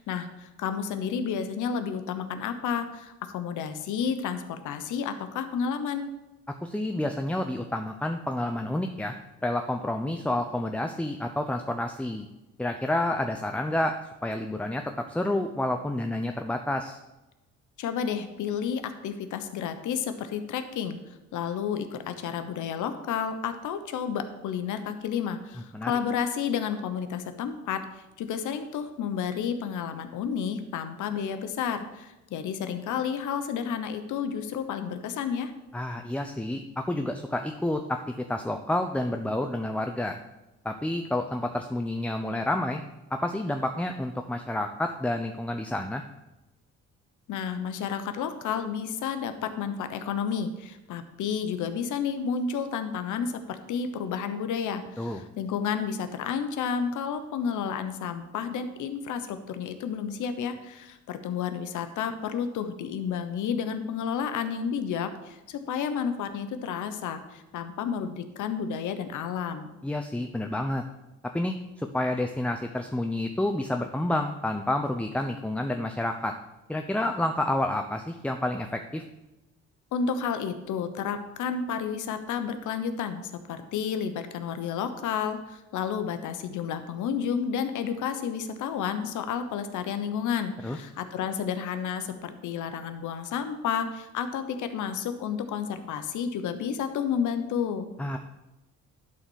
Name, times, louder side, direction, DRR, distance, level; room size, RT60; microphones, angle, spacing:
voice 1, 0.0-6.1 17.8-21.0 21.3-27.8 28.2-35.5 47.3-69.7 79.9-97.9, left 7 dB, 80° left, 9 dB, 1.0 m, -31 dB
voice 2, 6.6-9.2 9.4-12.3 12.6-14.0 14.2-17.0 25.7-25.9 35.7-40.2 40.6-42.8 43.1-46.0 55.0-55.2 69.8-70.8 71.3-76.3 76.7-79.0 90.6-90.8 98.0-98.2, left 1 dB, 5° left, 5 dB, 0.6 m, -29 dB
11.5 x 4.1 x 6.3 m, 1.0 s
cardioid pair, 90°, 30 cm